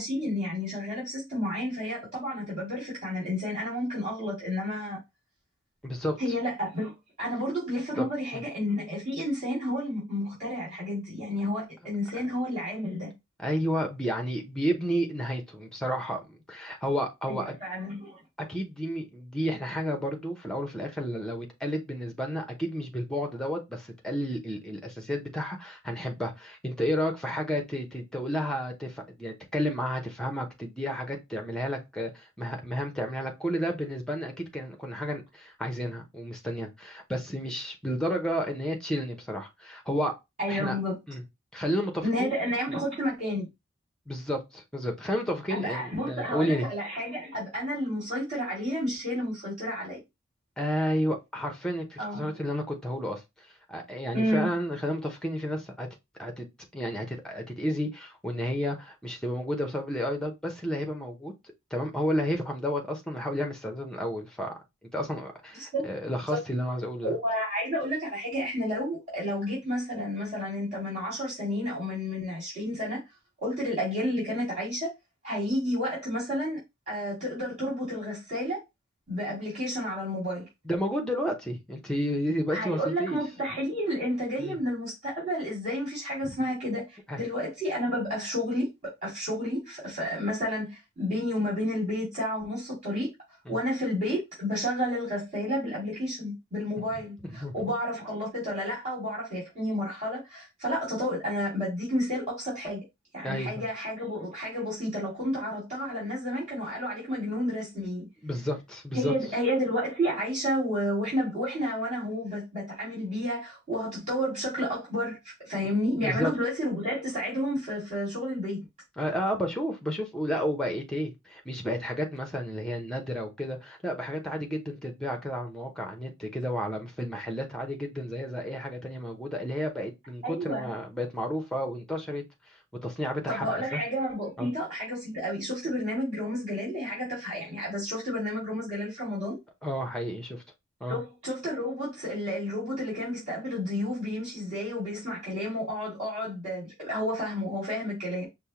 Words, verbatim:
machine إن يعني شغّالة بsystem معيّن، فهي طبعًا هتبقى perfect عن الإنسان، أنا ممكن أغلط، إنّما بالضبط. هي لأ، ب أنا برضه بيلفت طب نظري إمم. حاجة إن في إنسان هو اللي م مخترع الحاجات دي، يعني هو إنسان هو اللي عامل ده. أيوه، ب يعني بيبني نهايته بصراحة. هو هو أيوه أك فعلًا. أكيد دي م دي إحنا حاجة برضه في الأول وفي الآخر ل لو اتقالت بالنسبة لنا أكيد مش بالبُعد دوّة، بس اتقال ال ال الأساسيات بتاعها هنحبها. أنت إيه رأيك في حاجة ت ت تقول لها تف يعني تتكلم معاها تفهمك، تدّيها حاجات تعملها لك، مه مهام تعملها لك، كل ده بالنسبة لنا أكيد كان كنا حاجة عايزينها ومستنيينها، بس مش بالدرجة إن هي تشيلني بصراحة. هو أيوه إحنا بالضبط. إمم، خلّينا إن هي ت متفقين. إن هي ما تاخدش مكاني. بالضبط، بالضبط. خلّينا متفقين أبقى بُص إن هاقول قولي لك لي. على حاجة، أبقى أنا اللي مسيطر عليها مش هي اللي مسيطرة عليّا. ايوه، حرفيا انت آه. اختصرت اللي انا كنت هقوله اصلا. آه، يعني إمم. فعلا خلينا متفقين ان في ناس هتت... هتت... يعني هتت... هتتاذي، وان هي مش هتبقى موجوده بسبب الاي اي ده، بس اللي هيبقى موجود تمام هو اللي هيفهم دوت اصلا ويحاول يعمل استعداد من الاول. فانت اصلا بالضبط، آه، بالضبط. لخصتي اللي انا عايز اقوله ده. وعايزة أقول لك على حاجة، إحنا لو لو جيت مثلًا مثلًا أنت من عشر سنين أو من من عشرين سنة قُلت للأجيال اللي كانت عايشة هييجي وقت مثلًا آآ تقدر تربط الغسالة بapplication على الموبايل، ده موجود دلوقتي، انت يبقى انت ما هيقول لك وصلتيش. مستحيل أنت جاي مم. من المستقبل، إزاي ما فيش حاجة اسمها كده؟ ايوه. دلوقتي أنا بابقى في شغلي بابقى في شغلي ف فمثلًا بيني وما بين البيت ساعة ونُص الطريق، مم. وأنا في البيت باشغّل الغسالة بالapplication بالموبايل، وباعرف خلّصت والّا لأ، وباعرف هي في أنهي مرحلة، فلأ تطوّر. أنا بادّيك مثال أبسط حاجة، يعني ايوه، حاجة حاجة ب حاجة بسيطة لو كنت عرضتها على الناس زمان كانوا قالوا عليك مجنون رسمي. بالظبط، هي د بالظبط. هي دلوقتي عايشة و وإحنا ب وإحنا وأنا أهو بت باتعامل بيها وهتتطور بشكل أكبر، ف فاهمني؟ بيعملوا بالظبط. دلوقتي روبوتات تساعدهم في في شغل البيت. اه، آه، بشوف بشوف لا، وبقيت ايه، مش بقت حاجات مثلا اللي هي النادرة وكده، لا بحاجات عادي جدا تتباع كده على المواقع على النت كده، وعلى في المحلات عادي جدا زي زي اي حاجة تانية موجودة، اللي هي بقت من كتر أيوه. ما بقت معروفة وانتشرت والتصنيع طب بتاعها هاقول بقى لك سهل. حاجة اه. بسيطة، حاجة بسيطة أوي، شُفت برنامج رامز جلال؟ هي حاجة تافهة يعني، بس شُفت برنامج رامز جلال في رمضان؟ اه حقيقي شفته. اه. شُفت شُفت الروبوت ال الروبوت اللي كان بيستقبل الضيوف بيمشي إزاي وبيسمع كلامه، اقعد اقعد هو فاهمه، هو فاهم الكلام.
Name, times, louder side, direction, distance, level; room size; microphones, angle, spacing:
voice 1, 0.0-5.0 6.2-13.1 17.3-18.2 40.4-41.0 42.0-43.5 45.5-50.0 52.0-52.3 54.1-54.5 65.5-65.8 66.3-66.4 67.0-73.0 73.4-74.9 75.2-76.6 76.9-78.6 79.1-80.5 82.5-93.1 93.5-102.8 103.1-108.1 108.9-118.6 130.2-130.7 133.3-139.4 140.9-148.3, equal, 35° right, 2.4 m, -31 dB
voice 2, 5.8-6.2 8.0-8.1 8.3-8.4 12.1-12.2 13.4-17.5 18.5-40.2 40.5-40.8 41.1-41.2 41.5-42.3 42.7-42.8 44.1-46.7 50.6-53.2 53.7-55.9 56.2-56.5 56.7-61.3 61.7-64.5 64.9-67.1 80.6-83.2 84.4-84.6 86.2-86.3 87.1-87.2 93.5-93.6 97.2-97.5 103.2-103.6 108.2-109.1 115.6-115.7 116.0-116.3 119.0-132.2 132.8-133.8 134.4-134.5 139.6-140.4 140.8-141.0, equal, 5° left, 0.8 m, -31 dB
5.3 x 2.1 x 2.9 m
head